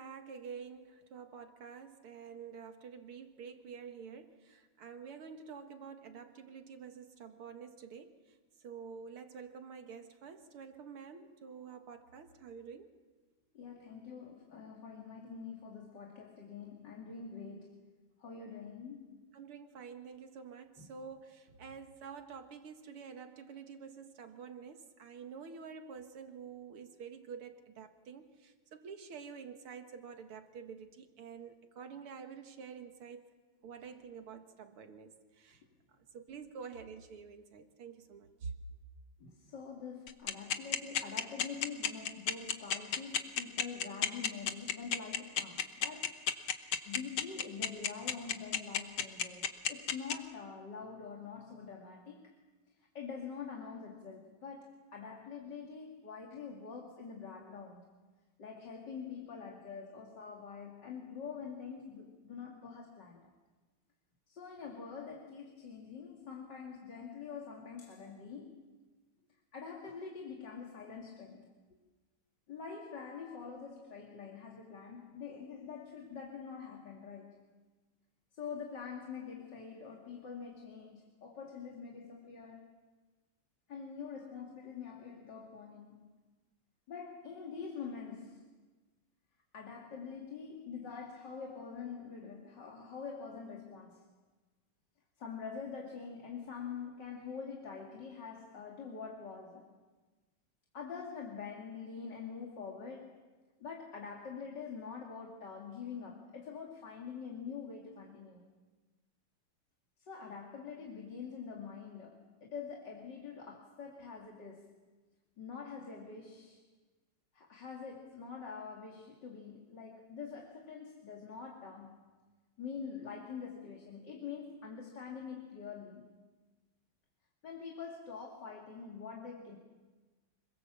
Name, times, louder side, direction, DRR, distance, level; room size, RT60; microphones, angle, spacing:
voice 1, 0.0-8.1 8.6-12.9 19.3-33.2 33.6-35.6 36.1-38.5, right 6 dB, 80° right, 6 dB, 2.4 m, -48 dB
voice 2, 13.5-17.9 18.2-19.3 20.8-20.9 39.2-46.2 46.8-52.4 52.9-57.9 58.4-63.3 64.3-68.6 69.5-71.5 72.5-77.4 78.3-82.7 83.7-86.1 86.9-88.5 89.5-94.0 95.2-99.6 100.7-103.2 103.6-108.4 110.0-114.7 115.4-116.6 117.3-122.1 122.6-126.1 127.4-129.6, left 6 dB, 55° left, 0 dB, 3.0 m, -45 dB
sound 1, 40.1-50.1, left 8 dB, 70° left, 2.0 m, -31 dB
26.0 x 23.0 x 7.4 m, 1.3 s
omnidirectional pair, 2.4 m